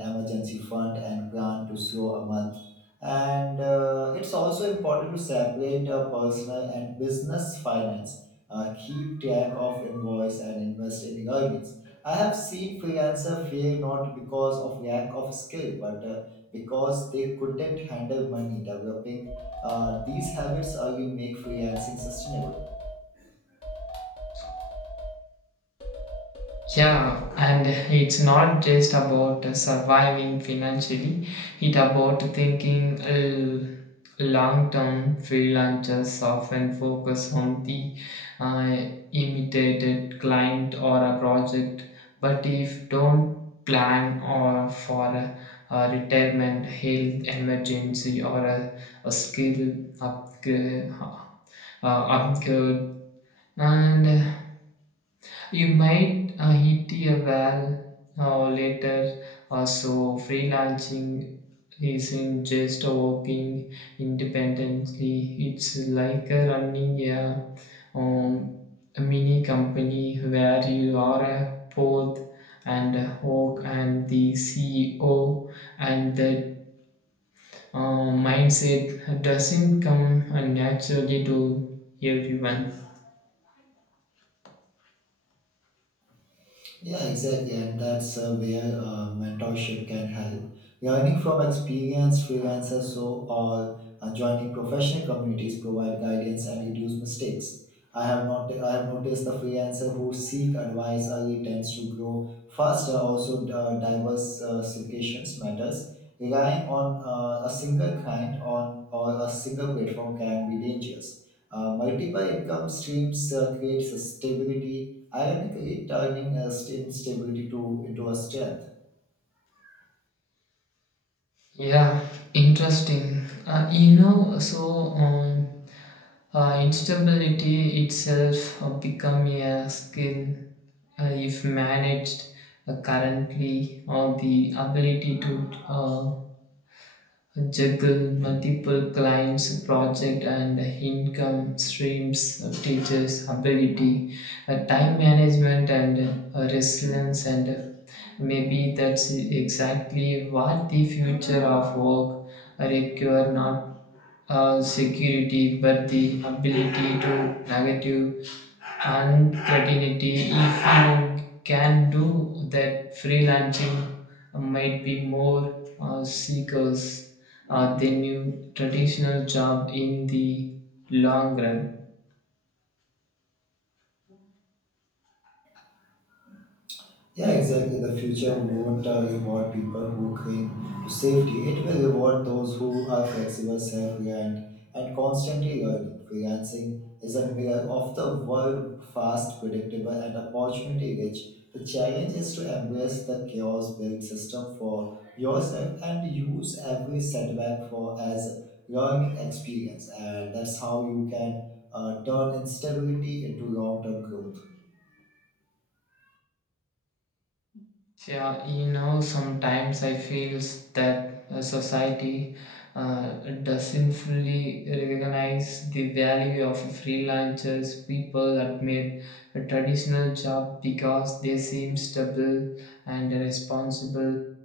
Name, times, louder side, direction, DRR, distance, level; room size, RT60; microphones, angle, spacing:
voice 1, 0.0-2.7 3.0-8.1 8.5-11.6 12.0-16.2 16.5-19.2 19.6-22.6 86.5-90.5 90.8-93.7 94.0-97.5 97.9-102.3 102.5-105.8 106.2-111.1 111.5-114.8 115.1-118.6 176.3-176.4 176.7-176.8 177.2-184.4 184.7-191.2 191.5-198.3 198.7-201.4 201.7-204.3, equal, 10° right, -5 dB, 0.6 m, -28 dB
sound 1, 19.3-20.8 21.4-22.9 23.6-25.1 25.8-27.3, right 1 dB, 25° left, 0.7 m, -37 dB
voice 2, 26.7-33.7 34.2-38.9 39.1-43.3 43.7-50.2 50.4-51.2 51.5-52.8 53.6-54.4 55.2-57.8 58.2-61.2 61.8-68.5 68.9-71.5 71.8-72.1 72.4-76.4 77.5-81.6 82.0-82.7 121.6-126.0 126.3-130.4 131.0-136.1 136.8-136.9 137.4-147.6 147.9-153.6 154.3-163.9 164.3-165.5 165.8-167.0 167.4-170.4 170.9-171.7 178.2-178.3 204.2-204.3 208.0-211.0 211.3-224.2, left 1 dB, 80° left, 2 dB, 0.6 m, -24 dB
4.5 x 2.1 x 2.9 m, 0.78 s
head